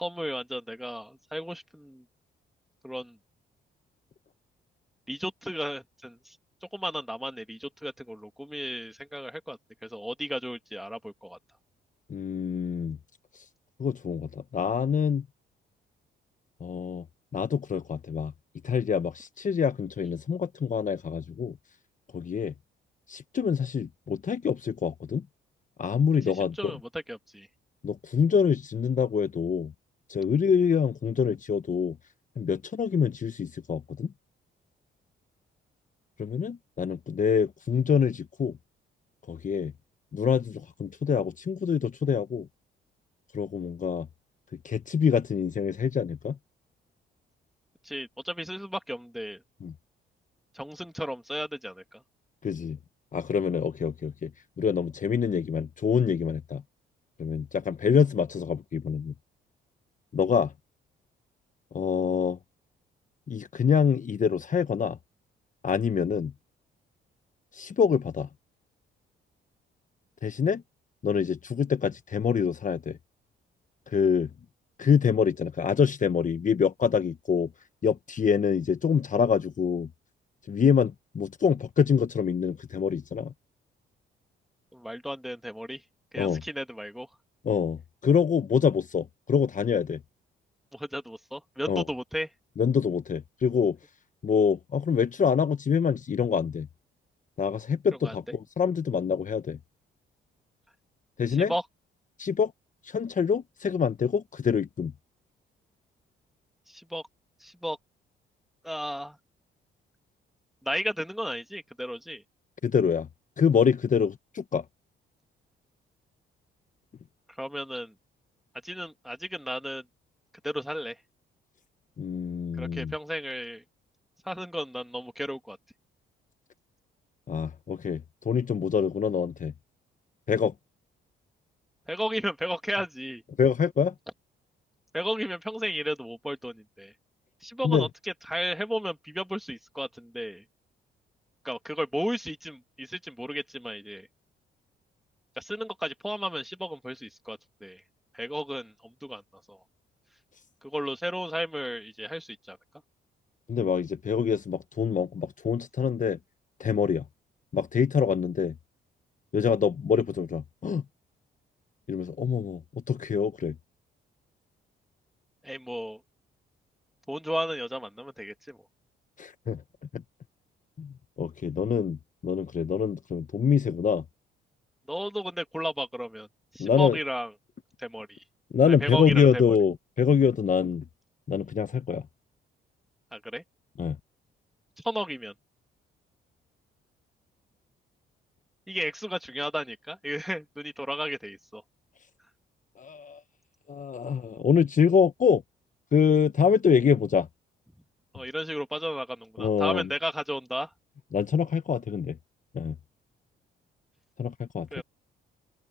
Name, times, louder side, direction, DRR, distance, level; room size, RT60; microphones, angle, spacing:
voice 1, 0.0-2.0 2.8-3.2 5.1-6.4 6.7-11.4 26.3-27.5 47.8-49.4 50.5-52.0 84.7-85.8 86.1-87.1 90.7-92.3 98.0-98.2 101.3-101.6 106.7-107.0 107.4-107.8 108.6-109.2 110.6-112.2 117.4-117.9 118.6-119.8 120.4-121.0 122.6-123.6 124.2-125.6 131.9-133.2 134.9-136.9 137.4-137.9 138.3-140.4 141.4-144.1 145.4-147.8 148.1-149.2 149.5-149.6 150.6-152.6 165.4-166.0 167.1-168.6 174.9-176.3 176.5-177.3 177.8-178.2 178.7-179.5 183.1-183.4 184.8-185.3 188.7-191.6 198.1-200.7 204.7-204.8, equal, ahead, 2.6 m, -34 dB
voice 2, 12.1-13.0 13.3-13.4 13.8-15.3 16.6-17.0 17.3-18.3 18.6-21.6 22.1-22.5 23.1-25.2 25.8-26.8 27.8-29.7 30.1-32.0 32.4-34.1 36.2-38.6 39.3-39.7 40.1-42.5 43.3-44.1 44.6-46.4 49.6-49.7 52.4-52.8 53.1-54.3 54.6-56.6 57.2-59.1 60.1-60.5 61.7-62.4 63.3-65.0 65.6-66.3 67.5-68.3 70.2-70.6 71.0-73.0 73.9-74.3 74.8-77.5 77.8-79.9 80.5-83.3 86.2-86.4 87.4-90.0 91.7-91.8 92.6-93.8 94.2-96.7 97.4-99.6 101.2-101.5 102.2-102.5 102.8-104.9 112.6-113.1 113.4-114.6 122.0-122.9 127.3-129.5 130.3-130.5 133.4-133.9 137.6-137.9 153.5-156.2 156.6-157.0 157.5-158.5 159.3-160.8 161.9-163.6 169.2-169.6 169.9-170.0 170.8-172.0 172.2-174.0 176.6-177.0 178.5-180.8 181.3-182.1 183.8-184.0 192.8-193.2 193.7-195.4 195.9-197.3 199.4-199.9 201.1-202.2 202.5-202.7 204.2-204.8, left 7 dB, 40° left, 1.1 m, -25 dB
open air
cardioid pair, 90°, 20 cm